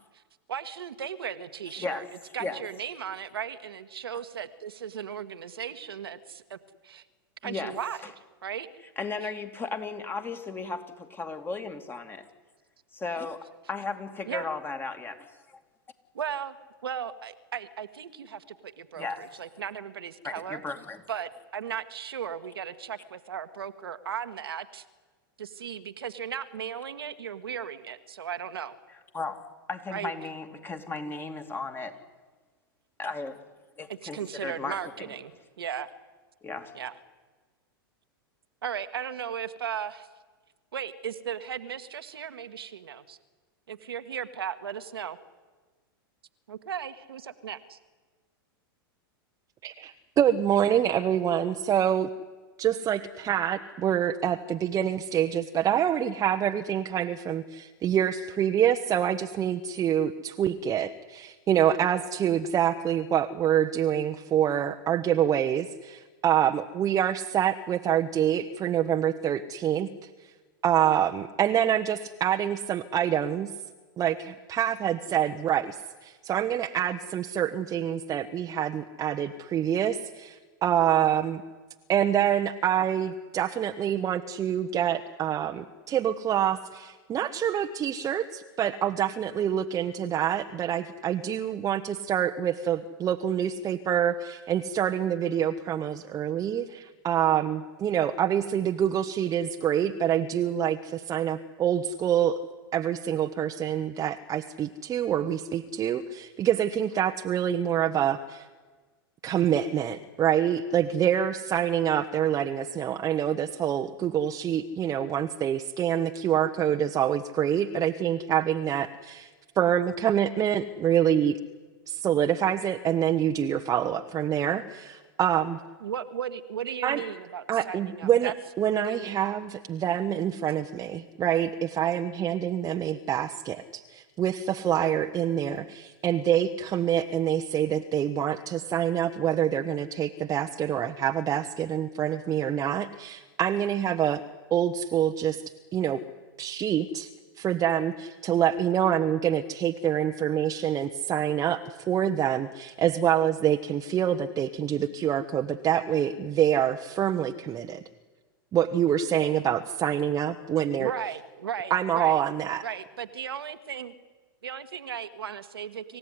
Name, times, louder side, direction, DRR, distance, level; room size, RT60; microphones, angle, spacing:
voice 1, 0.5-2.0 2.3-6.6 6.8-7.0 7.4-8.7 14.3-14.4 16.1-16.5 16.8-20.6 21.1-24.8 25.4-28.7 29.9-30.1 33.9-35.3 35.6-35.9 36.7-36.9 38.6-40.1 40.7-43.2 43.7-45.2 46.5-47.8 125.8-128.3 128.8-129.2 160.8-162.2 162.6-163.9 164.4-166.0, right 8 dB, 85° right, 9 dB, 1.5 m, -36 dB
voice 2, 1.7-2.0 2.4-2.6 7.4-7.8 8.0-8.1 9.0-12.2 12.9-15.6 19.0-19.2 20.2-21.0 29.1-29.4 29.7-32.0 33.0-33.4 33.8-35.1 36.4-36.7, left 3 dB, 15° left, 7 dB, 2.5 m, -35 dB
voice 3, 49.6-52.1 52.6-70.1 70.6-73.5 74.0-75.8 76.0-81.4 81.9-102.4 102.7-108.5 109.2-119.3 119.6-121.4 121.9-125.6 126.8-127.0 127.5-144.2 144.5-145.4 145.7-146.0 146.4-147.1 147.4-157.8 158.5-160.9 161.7-162.6, right 10 dB, 30° right, 6 dB, 1.0 m, -26 dB
27.0 x 15.5 x 9.8 m, 1.4 s
hypercardioid pair, 105°, 12 cm